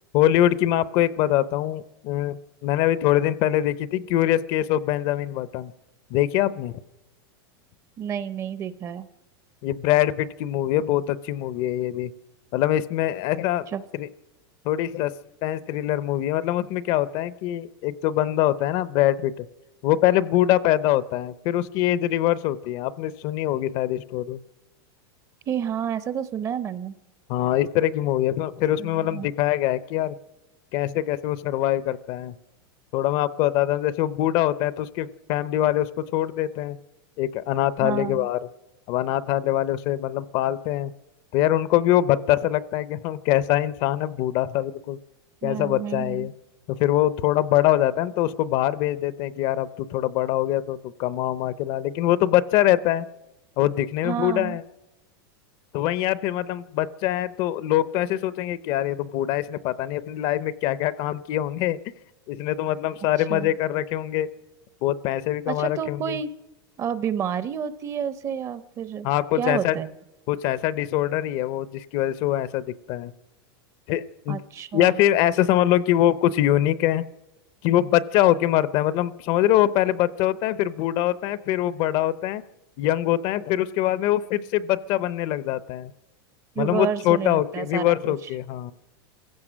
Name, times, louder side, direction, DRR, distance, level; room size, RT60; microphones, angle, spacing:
voice 1, 0.1-5.7 6.1-6.8 9.6-12.1 12.5-13.7 13.9-14.1 14.7-15.1 15.4-19.5 19.8-24.4 27.3-30.2 30.7-32.3 32.9-36.8 37.2-38.4 38.9-40.9 41.3-45.0 45.4-46.3 46.7-53.1 53.6-54.6 55.7-61.8 62.3-64.3 64.8-66.2 69.0-69.8 70.3-73.1 73.9-74.4 74.7-77.0 77.6-82.4 82.8-85.9 86.6-88.7, left 13 dB, 40° left, 17 dB, 0.6 m, -23 dB
voice 2, 8.0-9.1 13.7-13.8 25.5-26.9 28.8-29.3 37.8-38.3 45.4-46.3 54.0-54.6 63.3-63.5 65.5-66.3 66.8-69.1 69.4-69.9 74.3-75.0 86.6-88.1, right 8 dB, 25° right, 15 dB, 0.6 m, -30 dB
27.0 x 16.0 x 6.2 m, 1.1 s
supercardioid pair, 160°, 13 cm